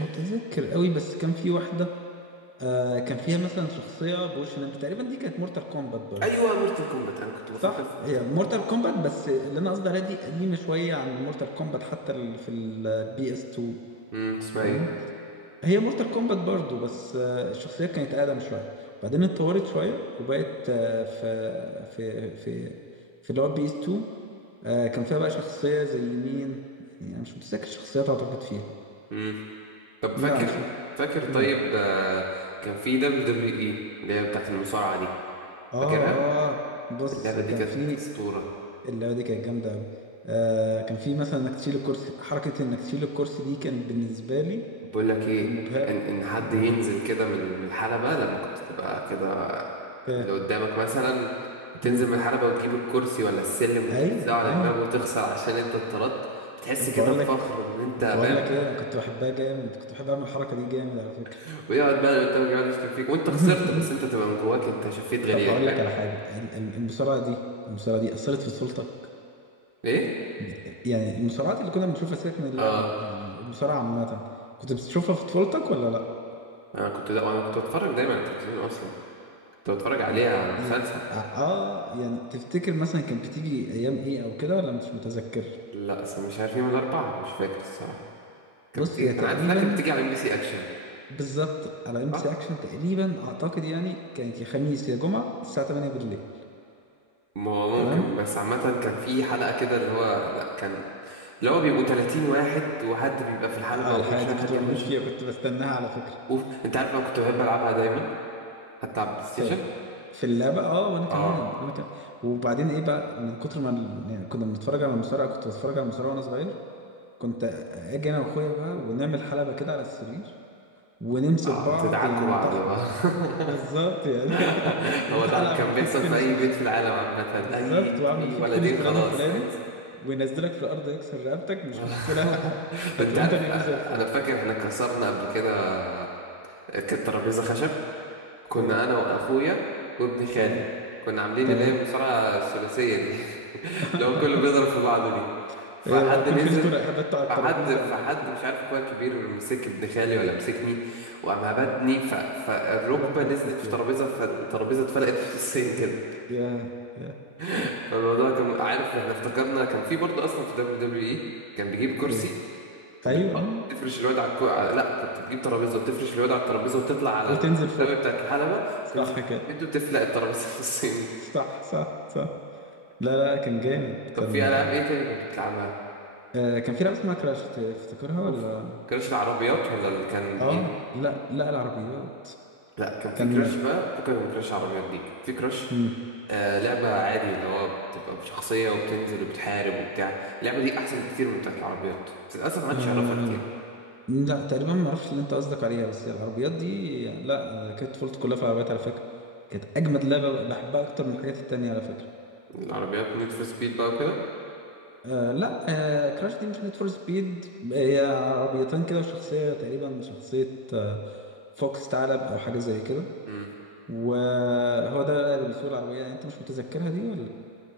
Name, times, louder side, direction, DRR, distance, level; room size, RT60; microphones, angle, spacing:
voice 1, 0.0-1.9 2.6-6.3 7.6-13.8 14.6-14.9 15.6-18.6 19.0-22.7 23.2-24.1 24.6-26.6 27.0-28.6 30.2-30.7 31.3-31.5 35.7-36.6 36.9-38.0 38.8-39.8 40.2-44.6 45.4-46.0 46.4-46.8 50.1-50.3 51.8-52.1 53.9-54.8 56.8-57.3 58.1-61.3 63.3-63.9 65.3-67.4 67.7-68.9 70.5-74.2 74.6-76.0 80.6-80.7 81.1-85.6 88.7-89.8 91.2-96.2 97.8-98.1 103.7-106.1 109.4-109.6 110.1-116.5 117.2-120.3 121.0-122.7 123.4-124.7 125.1-125.7 126.0-126.4 127.4-129.5 130.0-132.3 132.8-134.1 138.5-138.8 140.4-140.6 141.5-141.7 143.8-144.5 145.9-148.1 151.5-151.7 153.0-153.3 153.6-153.8 155.8-155.9 156.3-156.7 157.0-157.1 157.6-157.7 162.1-162.3 163.0-163.6 167.3-167.9 169.0-169.4 171.3-171.9 172.1-172.3 173.0-174.7 176.3-178.8 180.4-182.3 183.2-183.5 185.7-185.9 192.7-193.4 194.1-199.0 199.5-201.9 205.0-211.2 211.6-213.1 213.9-217.3, equal, 15° right, 4 dB, 0.5 m, -28 dB
voice 2, 6.2-7.7 14.1-14.8 29.1-29.4 30.0-30.5 31.0-35.1 35.9-36.2 37.1-37.7 38.2-38.4 44.9-45.4 45.9-48.4 48.8-49.6 50.2-51.3 51.8-53.9 54.3-58.6 61.3-65.8 69.8-70.1 72.6-72.9 76.7-78.9 79.6-80.8 85.7-88.0 88.7-90.7 92.1-92.2 97.3-104.9 106.3-108.1 108.9-109.6 111.1-111.4 121.4-123.6 124.3-129.5 131.7-136.1 136.7-137.7 138.5-139.6 140.0-140.6 141.1-143.4 143.6-145.2 145.5-146.7 147.3-156.0 157.4-161.2 161.6-162.3 163.0-163.2 163.8-167.5 167.8-169.2 169.5-171.1 174.3-175.7 178.3-178.4 178.9-180.7 182.8-185.7 186.3-192.0 192.3-193.0 193.3-193.4 202.5-204.1 213.3-213.5, right 2 dB, 45° right, 0 dB, 1.1 m, -26 dB
21.5 x 18.0 x 3.5 m, 2.7 s
omnidirectional pair, 1.5 m